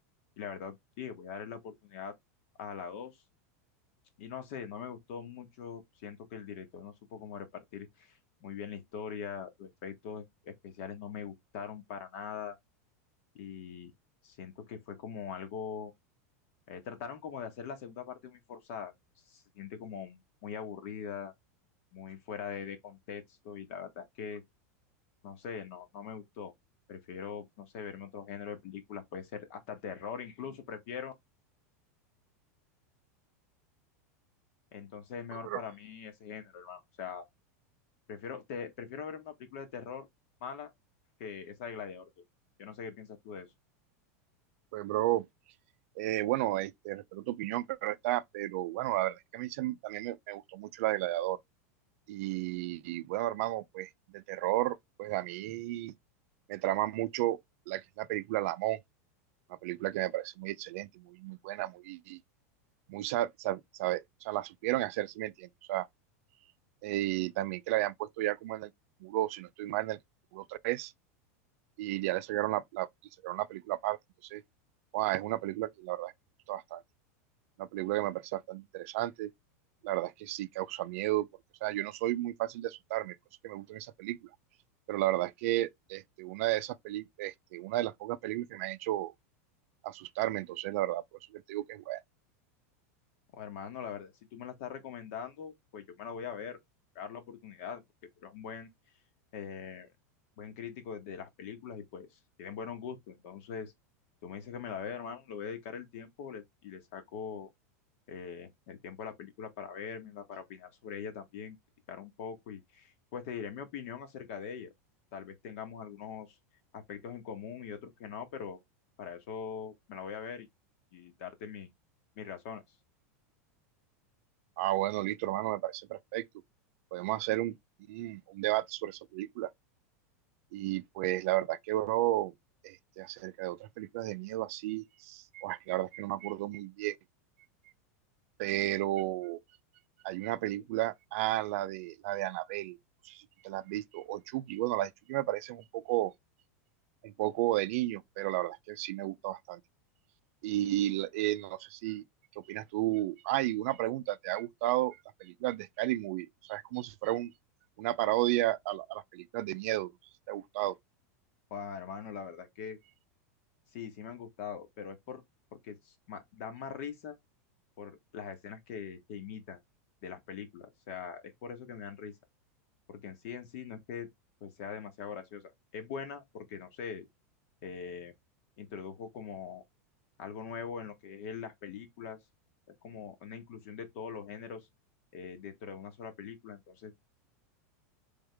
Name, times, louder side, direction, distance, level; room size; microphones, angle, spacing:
voice 1, 0.4-2.2 2.6-3.2 4.2-12.5 13.3-13.9 14.2-15.9 16.7-18.9 19.3-21.3 21.9-24.4 25.2-26.5 26.9-31.1 34.7-37.2 38.1-40.1 40.4-40.7 41.2-42.1 42.6-43.5 93.3-96.6 96.9-97.8 98.2-98.7 99.3-99.9 100.4-103.7 104.2-107.5 108.1-111.6 111.9-114.7 115.1-116.4 116.7-118.6 119.0-120.5 120.9-121.7 122.1-122.6 161.5-162.8 163.7-165.2 165.5-167.2 167.8-169.6 170.0-172.1 172.9-174.1 174.4-177.1 177.6-178.1 178.6-179.6 180.2-182.2 182.8-184.7 185.1-186.9, left 7 dB, 55° left, 1.4 m, -42 dB
voice 2, 44.7-45.3 46.0-51.4 52.1-55.9 56.5-57.4 57.7-58.8 59.6-62.2 62.9-65.9 66.8-68.7 69.0-70.0 70.3-70.9 71.8-72.9 73.2-74.4 74.9-76.1 76.5-76.8 77.6-79.3 79.8-81.3 81.6-83.2 83.4-84.2 84.9-89.1 89.8-92.0 124.6-126.2 126.9-127.6 127.9-129.5 130.5-132.3 132.6-137.0 138.4-139.4 140.0-142.8 143.0-146.1 147.0-149.6 150.4-152.0 152.5-157.3 157.8-159.9 160.3-160.8, right 16 dB, 60° right, 0.4 m, -33 dB
3.5 x 3.5 x 3.4 m
supercardioid pair, 150°, 8 cm